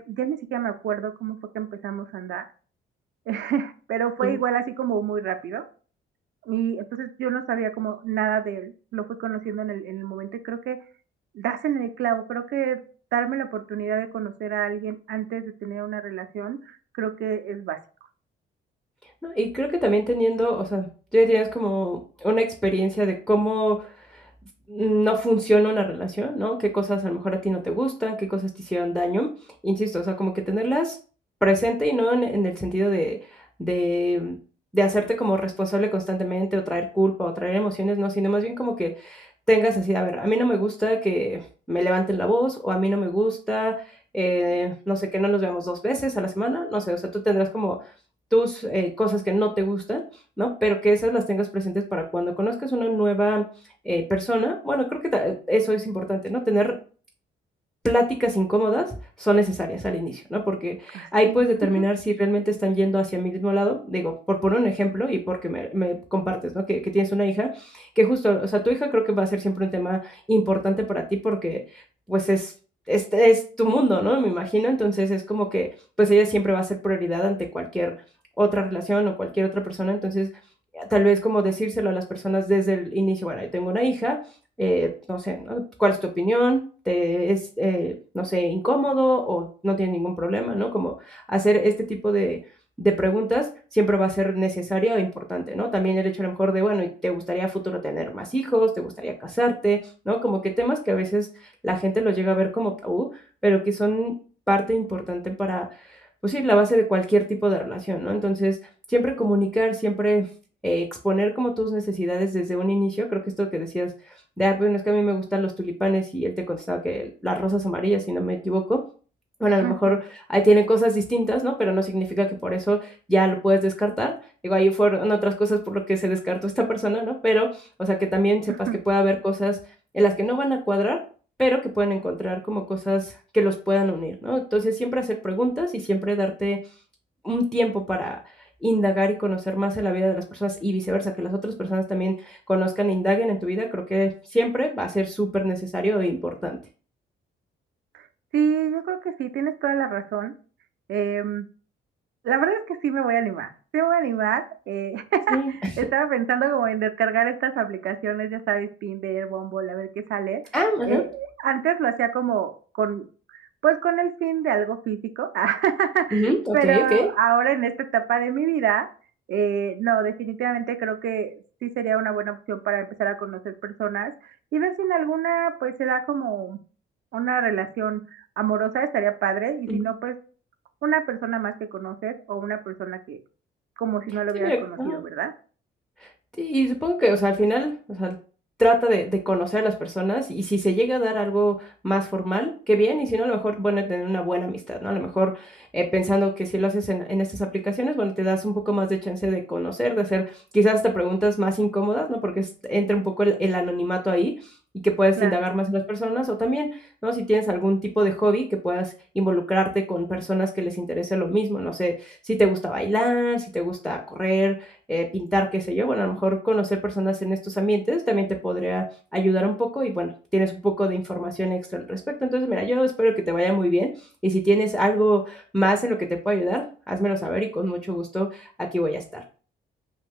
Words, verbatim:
Ya ni siquiera me acuerdo cómo fue que empezamos a andar, pero fue Ujú. igual así como muy rápido. Y entonces yo no sabía como nada de él, lo fui conociendo en el en el momento y creo que das en el clavo, creo que darme la oportunidad de conocer a alguien antes de tener una relación, creo que es básico. No, y creo que también teniendo, o sea, tú ya tienes como una experiencia de cómo no funciona una relación, ¿no? Qué cosas a lo mejor a ti no te gustan, qué cosas te hicieron daño. Insisto, o sea, como que tenerlas presente y no en en el sentido de de de hacerte como responsable constantemente, o traer culpa, o traer emociones, no, sino más bien como que tengas así, a ver, a mí no me gusta que me levanten la voz, o a mí no me gusta, eh, no sé, que no nos veamos dos veces a la semana, no sé, o sea, tú tendrás como tus, eh, cosas que no te gustan, ¿no? Pero que esas las tengas presentes para cuando conozcas una nueva, eh, persona, bueno, creo que ta eso es importante, ¿no? Tener pláticas incómodas son necesarias al inicio, ¿no? Porque Así ahí es. puedes Ujú. determinar si realmente están yendo hacia el mismo lado. Digo, por poner un ejemplo y porque me me compartes, ¿no? Que que tienes una hija, que justo, o sea, tu hija creo que va a ser siempre un tema importante para ti porque, pues, es es es tu mundo, ¿no? Me imagino. Entonces, es como que, pues, ella siempre va a ser prioridad ante cualquier otra relación o cualquier otra persona. Entonces, tal vez como decírselo a las personas desde el inicio, bueno, yo tengo una hija, eh, no sé, ¿no? ¿Cuál es tu opinión? ¿Te es, eh, no sé, incómodo o no tienes ningún problema, ¿no? Como hacer este tipo de de preguntas siempre va a ser necesaria o importante, ¿no? También el hecho a lo mejor de, bueno, ¿y te gustaría a futuro tener más hijos? ¿Te gustaría casarte? ¿No? Como que temas que a veces la gente los llega a ver como tabú, pero que son parte importante para, pues sí, la base de cualquier tipo de relación, ¿no? Entonces, siempre comunicar, siempre, eh, exponer como tus necesidades desde un inicio. Creo que esto que decías de: "Ah, bueno, es que a mí me gustan los tulipanes", y él te contestaba que las rosas amarillas, si no me equivoco. Bueno, a lo Ujú. mejor ahí tienen cosas distintas, ¿no? Pero no significa que por eso ya lo puedes descartar. Digo, ahí fueron otras cosas por lo que se descartó esta persona, ¿no? Pero, o sea, que también sepas que Ujú. puede haber cosas en las que no van a cuadrar, pero que pueden encontrar como cosas que los puedan unir, ¿no? Entonces, siempre hacer preguntas y siempre darte un tiempo para indagar y conocer más en la vida de las personas y viceversa, que las otras personas también conozcan e indaguen en tu vida, creo que siempre va a ser súper necesario e importante. Sí, yo creo que sí, tienes toda la razón. Em, la verdad es que sí me voy a animar, sí me voy a animar, eh, Sí. estaba pensando como en descargar estas aplicaciones, ya sabes, Tinder, Bumble, a ver qué sale. Ah, ajá. Eh, antes lo hacía como con, pues, con el fin de algo físico, Ujú, pero okey, okey. ahora en esta etapa de mi vida, eh, no, definitivamente creo que sí sería una buena opción para empezar a conocer personas y ver si en alguna, pues, se da como una relación amorosa, estaría padre, y si Ujú. no, pues, una persona más que conoces o una persona que como si no lo Sí, hubieras conocido, ajá. ¿verdad? Sí, y supongo que, o sea, al final, o sea, trata de de conocer a las personas, y si se llega a dar algo más formal, qué bien, y si no, a lo mejor, bueno, tener una buena amistad, ¿no? A lo mejor, eh, pensando que si lo haces en en estas aplicaciones, bueno, te das un poco más de chance de conocer, de hacer quizás hasta preguntas más incómodas, ¿no? Porque es entra un poco el el anonimato ahí, y que puedes Claro. indagar más en las personas, o también, ¿no? Si tienes algún tipo de hobby, que puedas involucrarte con personas que les interese lo mismo, no sé, si te gusta bailar, si te gusta correr, eh, pintar, qué sé yo. Bueno, a lo mejor conocer personas en estos ambientes también te podría ayudar un poco y, bueno, tienes un poco de información extra al respecto. Entonces, mira, yo espero que te vaya muy bien y si tienes algo más en lo que te pueda ayudar, házmelo saber y con mucho gusto aquí voy a estar.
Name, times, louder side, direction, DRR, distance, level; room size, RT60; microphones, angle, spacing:
voice 1, 0.0-2.5 3.3-5.6 6.5-10.8 11.3-12.8 13.1-17.8 60.9-61.4 61.8-61.9 119.6-120.0 128.5-128.8 148.3-150.3 150.9-151.5 152.2-160.4 160.8-162.5 162.8-168.9 169.3-174.1 174.5-176.6 177.1-180.2 180.8-183.2 183.8-185.3 205.2-205.4, right 9 dB, 65° right, 9 dB, 0.4 m, -26 dB
voice 2, 19.2-24.3 24.7-29.3 29.6-31.0 31.4-34.4 34.7-47.9 48.3-50.0 50.4-53.4 53.8-56.7 57.8-72.5 72.9-75.7 76.0-77.9 78.4-80.3 80.7-84.2 84.6-92.4 92.8-99.8 100.1-104.1 104.5-108.6 108.9-110.3 110.6-118.8 119.4-124.1 124.4-129.6 129.9-131.0 131.4-136.6 137.2-146.6 155.3-155.7 160.5-161.0 166.1-167.1 179.7-179.9 184.3-185.0 186.0-186.1 186.4-188.2 188.6-204.6 204.8-218.8 219.1-229.2, right 1 dB, ahead, 3 dB, 0.4 m, -23 dB
2.5 x 2.2 x 3.5 m, 0.39 s
cardioid pair, 90°, 20 cm